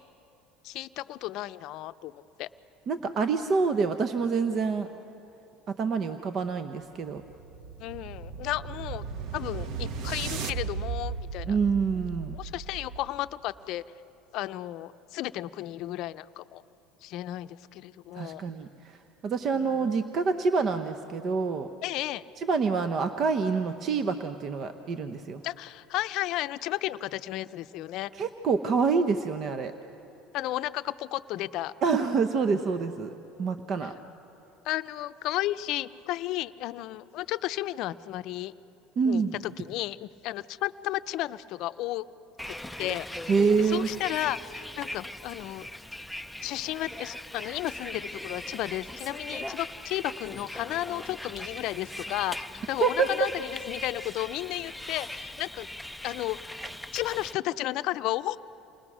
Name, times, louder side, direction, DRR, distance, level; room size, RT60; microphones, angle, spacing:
voice 1, 0.6-2.5 7.8-9.0 9.3-11.6 12.3-13.8 14.3-16.6 17.0-18.4 19.5-19.9 21.8-22.2 25.4-28.1 30.3-31.7 33.8-33.9 34.6-38.5 39.0-42.0 42.4-45.7 46.4-55.7 56.0-56.4 56.9-58.4, left 15 dB, 65° left, 13 dB, 0.6 m, -33 dB
voice 2, 2.9-4.9 5.7-7.2 11.5-12.4 18.2-18.7 19.2-21.7 22.5-25.4 28.1-29.7 31.8-33.1 33.4-33.9 39.0-39.3 43.3-43.9 52.8-53.1 56.6-56.7, right 5 dB, 45° right, 8 dB, 0.9 m, -26 dB
sound 1, 7.0-13.2, right 5 dB, 60° right, 1.2 m, -36 dB
Bus, 42.4-57.3, left 1 dB, 5° left, 0.5 m, -40 dB
28.5 x 20.5 x 6.2 m, 2.9 s
supercardioid pair, 100°, 0 cm